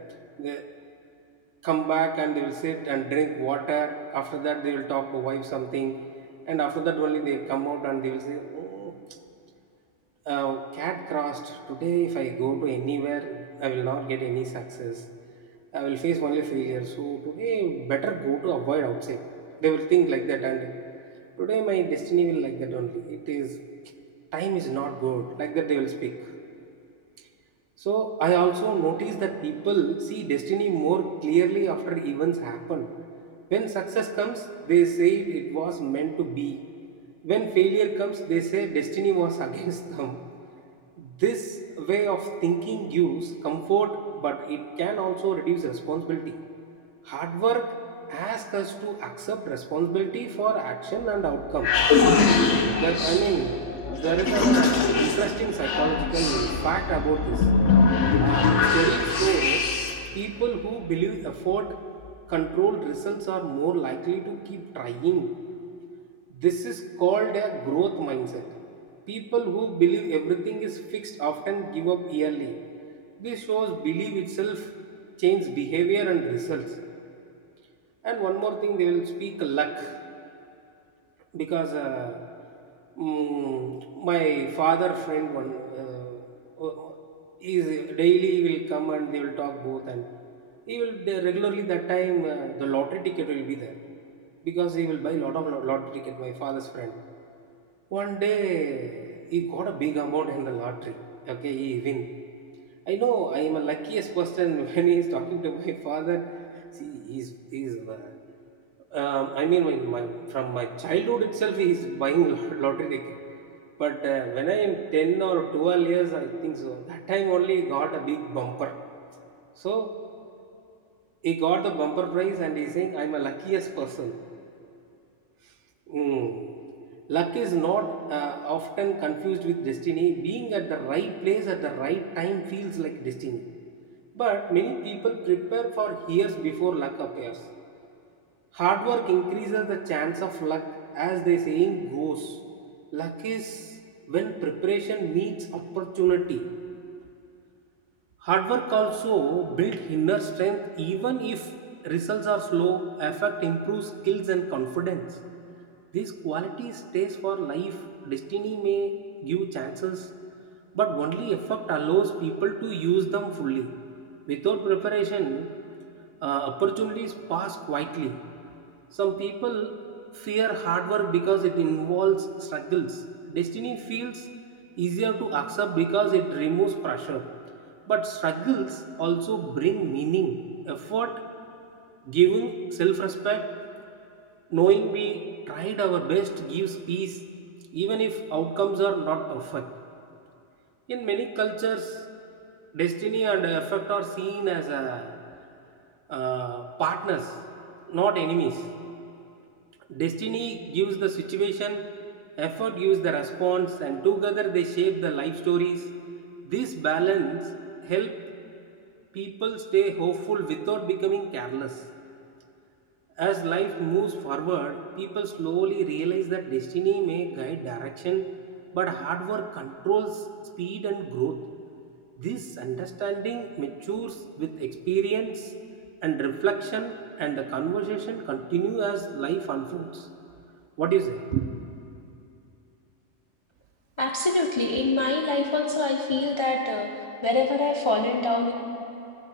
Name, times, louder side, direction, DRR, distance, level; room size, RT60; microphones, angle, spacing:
voice 1, 1.6-6.0 6.5-8.9 10.3-15.0 15.7-19.2 19.6-20.7 21.4-23.5 24.3-26.2 27.8-32.9 33.5-36.6 37.2-40.2 41.0-46.4 47.1-47.7 48.1-51.8 52.7-57.5 58.2-59.6 60.1-61.8 62.3-65.3 66.3-68.4 69.1-72.6 73.2-74.7 75.2-76.7 78.0-80.0 81.3-82.2 83.0-86.3 86.6-87.0 87.4-90.0 90.7-93.7 94.4-96.9 97.9-101.0 101.3-102.1 102.9-106.3 106.8-108.1 108.9-113.2 113.8-118.8 119.6-119.9 121.2-124.2 125.9-126.6 127.1-133.5 134.1-137.4 138.5-140.7 140.9-142.4 142.9-143.7 144.1-146.4 148.2-151.5 151.8-155.1 155.9-158.9 159.2-160.1 160.7-163.7 164.3-165.5 166.2-168.2 168.9-169.7 170.2-173.0 173.3-174.2 174.8-177.2 177.9-180.4 180.7-181.2 182.1-183.5 184.5-187.2 187.7-189.7 190.9-192.0 192.7-195.1 196.1-197.3 197.9-198.6 199.9-201.8 202.4-205.9 206.4-207.5 207.8-208.1 209.1-211.7 213.2-218.3 218.7-220.2 220.6-221.4 222.2-225.5 226.0-230.1 230.8-231.5, right 8 dB, 75° right, 10 dB, 0.9 m, -26 dB
sound 1, 51.0-60.1, left 4 dB, 75° left, 1.1 m, -22 dB
voice 2, 234.0-236.9 237.2-238.5, left 2 dB, 45° left, 1 dB, 0.3 m, -24 dB
14.0 x 9.3 x 4.1 m, 2.7 s
omnidirectional pair, 1.3 m